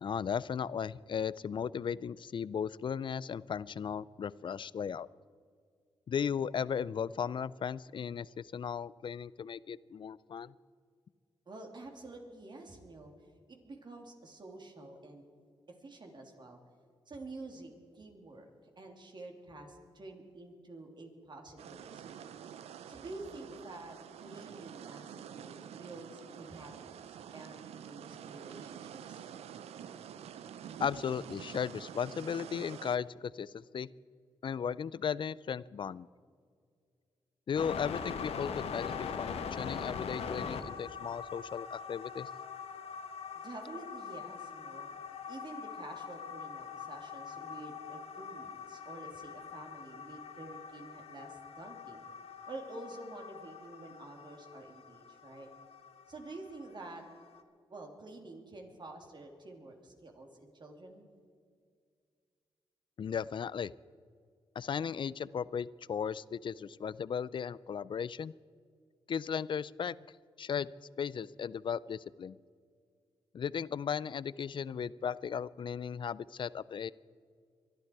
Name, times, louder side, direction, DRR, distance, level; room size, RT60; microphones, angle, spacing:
voice 1, 0.0-5.1 6.1-10.5 30.8-33.9 34.4-36.1 37.5-42.3 63.0-63.7 64.6-68.3 69.1-70.0 70.4-70.7 71.0-72.4 73.3-76.9, left 7 dB, 50° left, 19 dB, 0.4 m, -36 dB
voice 2, 11.5-13.1 13.5-15.2 15.8-16.6 17.1-18.5 18.8-22.4 22.9-26.9 27.3-29.3 43.3-44.9 45.3-52.0 52.5-55.5 56.1-57.1 57.7-61.1, right 2 dB, 45° right, 2 dB, 3.1 m, -49 dB
sound 1, 21.6-33.0, right 9 dB, 85° right, 0.6 m, -48 dB
sound 2, 37.6-57.4, left 6 dB, 80° left, 1.3 m, -43 dB
23.5 x 12.0 x 4.7 m, 2.1 s
cardioid pair, 70°, 10 cm